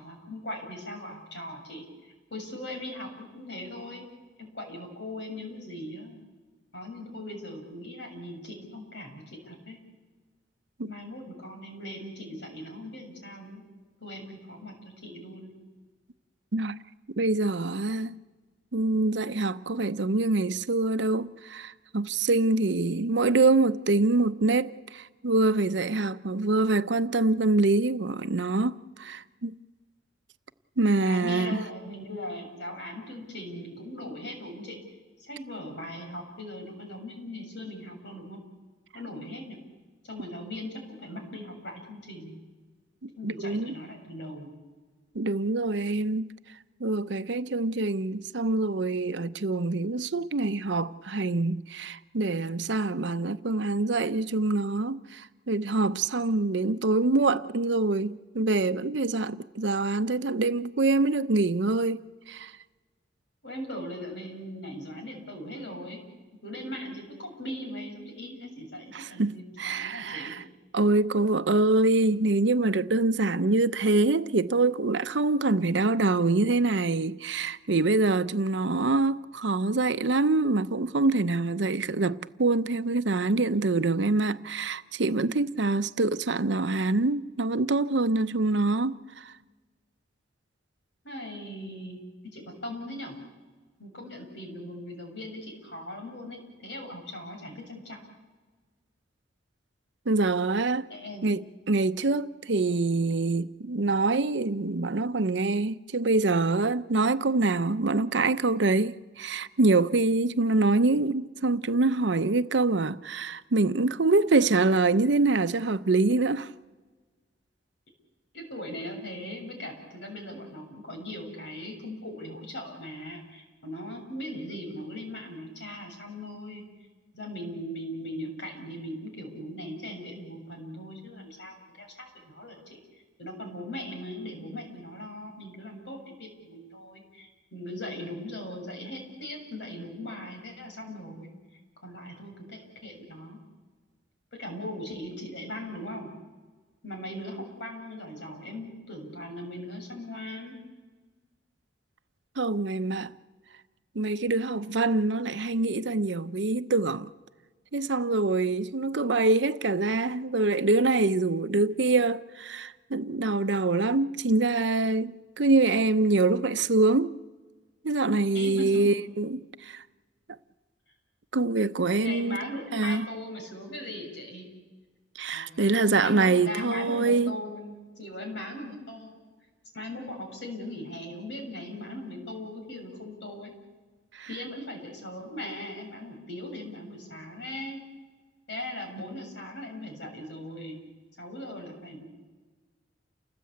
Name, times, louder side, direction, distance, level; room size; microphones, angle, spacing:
voice 1, 0.0-4.0 4.4-6.2 6.7-9.8 10.9-13.6 14.0-14.7 15.0-15.5 31.0-34.8 35.2-38.4 38.9-39.6 40.0-42.4 43.2-44.5 63.4-66.0 66.4-70.3 91.0-92.0 92.3-93.1 93.8-98.0 100.9-101.3 118.3-126.6 127.1-132.8 133.2-141.3 141.8-143.4 144.4-146.1 146.8-150.6 168.3-168.9 171.9-174.5 175.3-179.2 179.7-183.5 184.3-187.8 188.5-190.8 191.2-192.0, left 1 dB, 70° left, 6.8 m, -39 dB
voice 2, 17.2-18.2 18.7-29.5 30.8-31.6 43.0-43.8 45.1-46.3 46.8-62.5 68.9-70.4 70.7-89.3 100.1-100.9 101.2-116.5 152.4-153.1 153.9-157.1 157.7-167.2 167.8-169.8 171.3-172.4 172.7-173.1 175.2-177.3 184.1-184.3, right 3 dB, 70° right, 0.8 m, -25 dB
29.0 x 19.0 x 8.6 m
head